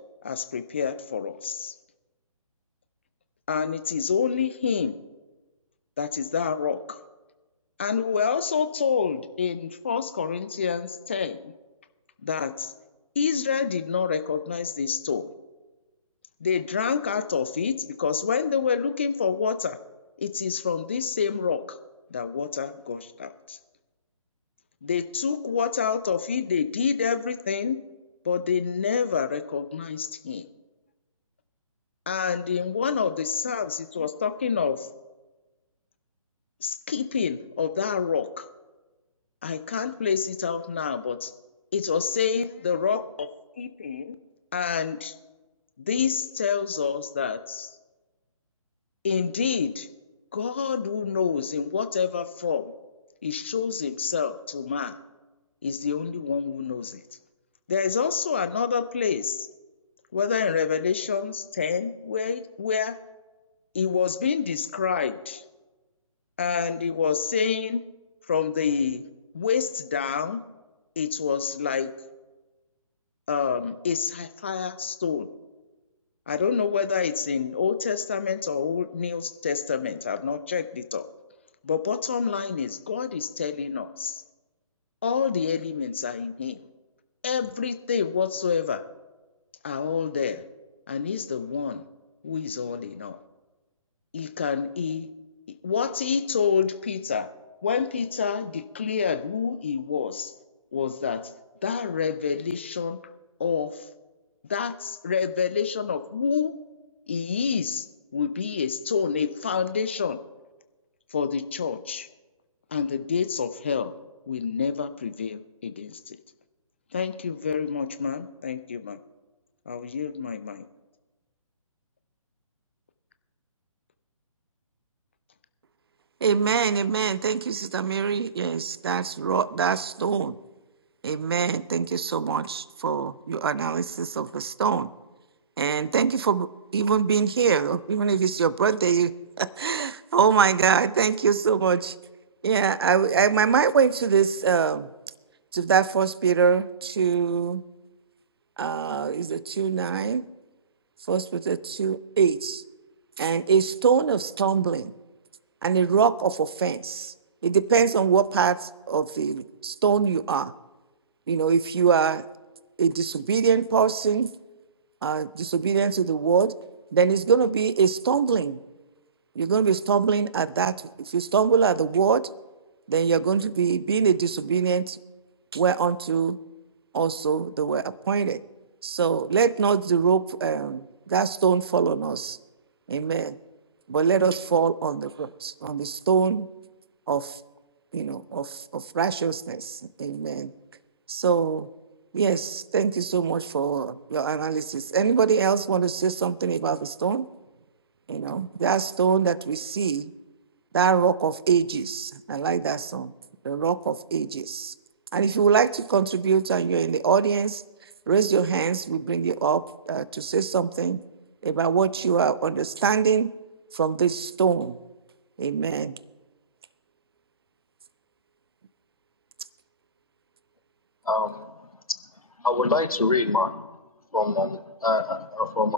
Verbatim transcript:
has prepared for us. And it is only him that is that rock. And we're also told in First Corinthians ten that Israel did not recognize this stone. They drank out of it because when they were looking for water, it is from this same rock that water gushed out. They took water out of it, they did everything, but they never recognized him. And in one of the Psalms, it was talking of skipping of that rock. I can't place it out now, but it was saying the rock of skipping. And this tells us that indeed, God, who knows in whatever form he shows himself to man, is the only one who knows it. There is also another place, whether in Revelation ten, where, where he was being described, and he was saying from the waist down, it was like um, a sapphire stone. I don't know whether it's in Old Testament or New Testament. I've not checked it up. But bottom line is, God is telling us all the elements are in him. Everything whatsoever are all there. And he's the one who is all in all. He can, he, what he told Peter, when Peter declared who he was, was that that revelation of, that revelation of who he is will be a stone, a foundation for the church, and the gates of hell will never prevail against it. Thank you very much, ma'am. Thank you, ma'am. I'll yield my mic. Amen, amen. Thank you, Sister Mary. Yes, that's rock, that's stone. Amen. Thank you so much for your analysis of the stone. And thank you for even being here, even if it's your birthday. You, oh my God, thank you so much. Yeah, I, I my mind went to this, um, to that First Peter two, uh, is it two nine? First Peter two eight. And a stone of stumbling and a rock of offense. It depends on what part of the stone you are. You know, if you are a disobedient person, uh, disobedient to the word, then it's going to be a stumbling. You're going to be stumbling at that. If you stumble at the word, then you're going to be being a disobedient whereunto also they were appointed. So let not the rope, um, that stone fall on us. Amen. But let us fall on the on the stone of, you know, of, of righteousness. Amen. So, yes, thank you so much for your analysis. Anybody else want to say something about the stone? You know, that stone that we see, that rock of ages. I like that song, the rock of ages. And if you would like to contribute and you're in the audience, raise your hands. We'll bring you up uh, to say something about what you are understanding from this stone. Amen. Um, I would like to read, man, from um, uh, from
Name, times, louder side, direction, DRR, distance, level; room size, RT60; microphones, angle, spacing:
voice 1, 0.2-1.7 3.5-5.0 6.0-7.0 7.8-11.5 12.2-12.7 13.2-15.3 16.4-19.8 20.2-21.6 22.1-23.6 24.8-27.8 28.3-30.5 32.1-34.9 36.6-38.4 39.4-41.3 41.7-43.3 43.6-44.2 44.5-45.1 45.9-47.7 49.0-49.9 50.3-52.7 53.2-55.0 55.6-57.0 57.7-59.5 60.1-62.9 63.7-65.4 66.4-67.8 68.3-69.0 69.3-70.4 71.0-71.9 73.3-75.3 76.3-81.1 81.6-84.2 85.0-86.6 87.2-88.8 89.6-90.4 90.9-91.8 92.2-93.2 94.1-95.1 95.5-97.3 97.6-100.3 100.7-101.3 101.6-103.0 103.4-103.8 104.5-106.5 107.1-107.9 108.1-110.2 111.1-112.1 112.7-113.9 114.3-116.2 116.9-119.0 119.7-120.6, left 6 dB, 20° left, 12 dB, 0.3 m, -27 dB
voice 2, 126.2-130.4 131.0-134.9 135.6-136.5 136.7-139.1 139.4-141.9 142.4-144.9 145.5-147.6 148.6-150.3 151.1-152.6 153.2-154.9 155.6-157.1 157.4-160.5 161.3-162.2 162.8-164.3 165.0-166.5 166.9-168.6 169.4-170.7 171.1-172.3 172.9-175.0 175.5-176.4 176.9-178.4 178.8-182.4 182.9-183.4 183.9-186.5 187.1-187.3 187.9-190.5 191.1-191.7 192.1-197.3 198.1-200.1 200.7-203.1 203.4-204.7 205.1-207.6 208.1-211.0 211.4-213.3 213.7-214.8 215.4-215.9, right 6 dB, 45° right, 19 dB, 0.5 m, -23 dB
voice 3, 221.1-221.5 222.4-223.6 224.1-225.7, left 3 dB, 90° left, 11 dB, 0.7 m, -24 dB
25.0 x 11.5 x 2.2 m, 1.2 s
figure-of-eight pair, 140°, 18 cm